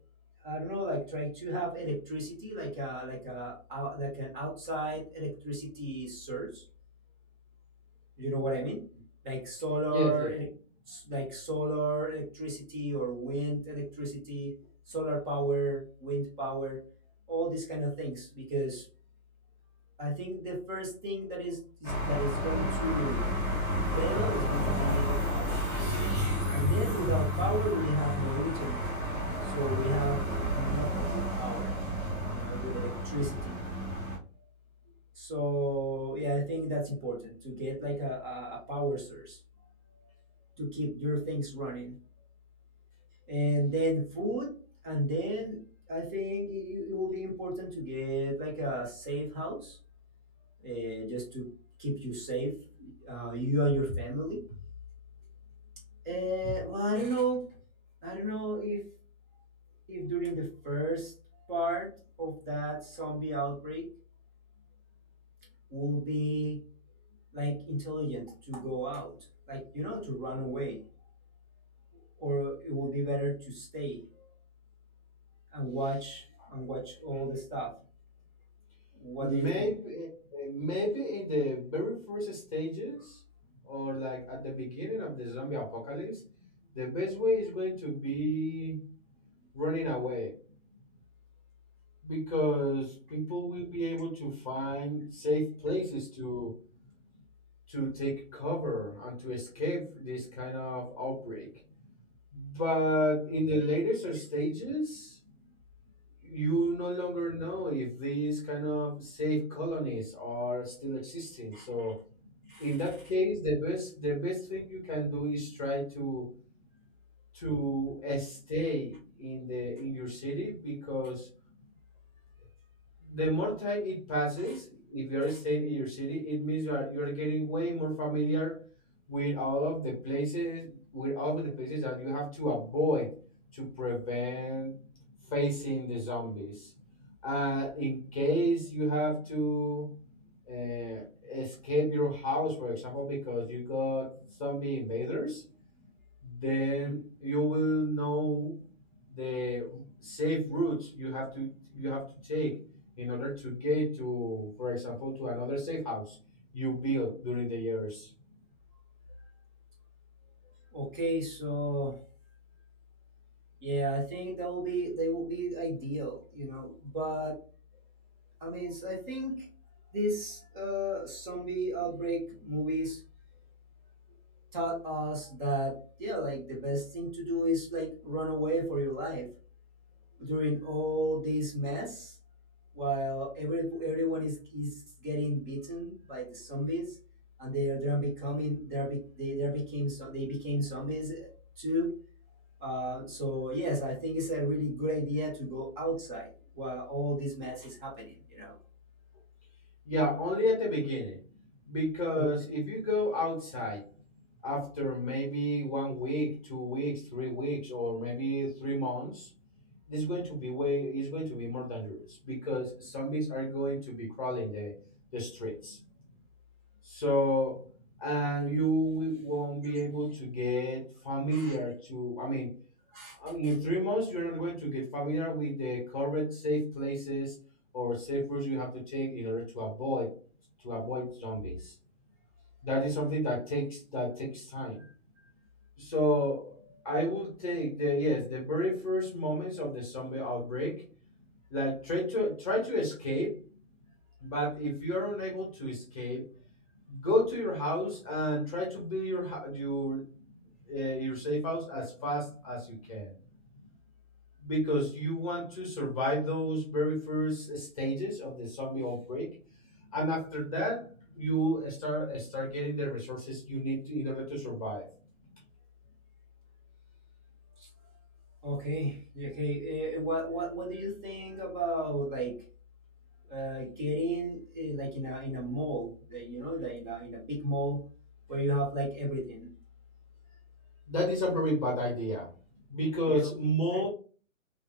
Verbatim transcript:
I don't know, like try to have electricity, like a like a out- like an outside electricity source. You know what I mean? Like Yes, solar, yes. elec- like solar electricity or wind electricity, solar power, wind power, all these kind of things. Because I think the first thing that is that is going to fail is going to be the power. And then without power, we have no internet. So we have nothing with power, you know, with electricity. So yeah, I think that's important to get like a, a, a power source to keep your things running. And then food, and then I think it, it will be important to get like a safe house, uh, just to keep you safe, uh, you and your family. Uh, well, I don't know. I don't know if if during the first part of that zombie outbreak will be like intelligent to go out, like you know, to run away, or it will be better to stay and watch and watch all the stuff. What do you think? Maybe, maybe in the very first stages, or like at the beginning of the zombie apocalypse, the best way is going to be running away because people will be able to find safe places to to take cover and to escape this kind of outbreak. But in the later stages, you no longer know if these kind of safe colonies are still existing. So in that case, the best the best thing you can do is try to to uh, stay in the in your city because the more time it passes, if you're staying in your city, it means you are you're getting way more familiar with all of the places with all of the places that you have to avoid to prevent facing the zombies. Uh, in case you have to uh, escape your house, for example, because you got zombie invaders, then you will know the safe routes you have to you have to take in order to get to, for example, to another safe house you built during the years. Okay, so yeah, I think that will be they will be ideal, you know. But I mean, s- I think these uh, zombie outbreak movies taught us that yeah, like the best thing to do is like run away for your life during all this mess, while every everyone is is getting beaten by the zombies, and they are they're becoming they're be, they they became so they became zombies too. Uh, so yes, I think it's a really good idea to go outside while all this mess is happening. You know. Yeah, only at the beginning, because if you go outside after maybe one week, two weeks, three weeks, or maybe three months, this is going to be way is going to be more dangerous because zombies are going to be crawling the the streets. So and you wi- won't be able to get familiar to. I mean, uh, in three months you're not going to get familiar with the correct safe places or safe routes you have to take in order to avoid to avoid zombies. That is something that takes that takes time. So I will take the yes the very first moments of the zombie outbreak, like try to try to escape. But if you are unable to escape, go to your house and try to build your hou- your uh, your safe house as fast as you can because you want to survive those very first stages of the zombie outbreak, and after that you start start getting the resources you need to, in order to survive. Okay. Okay. Uh, what what what do you think about like uh, getting uh, like in a in a mall, like, you know, like in a, in a big mall where you have like everything. That is a very bad idea You because know. more.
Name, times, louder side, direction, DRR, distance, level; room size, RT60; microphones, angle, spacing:
voice 1, 0.4-6.5 8.2-8.8 9.2-10.5 10.9-14.5 14.9-16.8 17.3-18.8 20.0-23.2 23.9-25.6 26.5-28.8 29.5-30.2 30.5-31.7 32.3-33.4 35.2-39.4 40.6-41.9 43.3-44.5 44.8-45.6 45.9-49.7 50.6-51.5 51.8-52.5 52.8-54.4 56.1-57.4 58.0-58.8 59.9-61.1 61.5-61.9 62.2-63.8 65.7-66.6 67.3-69.1 69.5-70.8 72.2-74.0 75.5-76.2 76.5-77.7 79.0-79.7 111.5-111.9 112.5-112.6 146.8-146.9 160.7-161.9 163.6-167.3 168.4-169.4 169.9-173.0 174.5-175.7 176.0-179.2 180.2-182.1 182.7-184.7 185.0-186.9 187.4-191.3 191.6-191.9 192.6-196.3 196.6-198.1 198.3-198.5 202.2-202.3 221.3-221.6 222.9-223.1 268.4-272.3 273.3-277.8 278.3-279.5 283.1-283.3 283.7-283.9, equal, 35° right, -2 dB, 1.3 m, -33 dB
voice 2, 9.9-10.3 79.2-80.1 80.3-83.2 83.7-86.2 86.7-88.8 89.5-90.3 92.0-96.5 97.7-101.5 102.3-105.2 106.2-112.0 112.6-116.3 117.3-121.3 123.0-128.6 129.1-133.1 133.5-134.7 135.3-136.7 137.2-139.9 140.5-144.1 144.4-145.4 146.2-148.6 149.1-152.0 152.3-152.6 153.0-156.2 156.5-158.1 199.8-201.2 201.7-203.8 204.4-209.3 209.9-214.7 215.1-215.8 216.8-217.6 218.0-222.5 223.1-227.3 227.7-230.1 230.6-231.7 232.6-234.8 235.8-240.8 241.5-243.3 244.2-246.2 246.9-250.0 250.7-253.1 254.4-259.3 259.9-260.9 261.1-264.8 280.9-282.3 282.7-283.9, equal, 25° left, -1 dB, 0.7 m, -32 dB
sound 1, 21.8-34.2, equal, 5° right, 0.7 m, -31 dB
3.2 x 2.5 x 2.2 m, 0.37 s
hypercardioid pair, 150°, 41 cm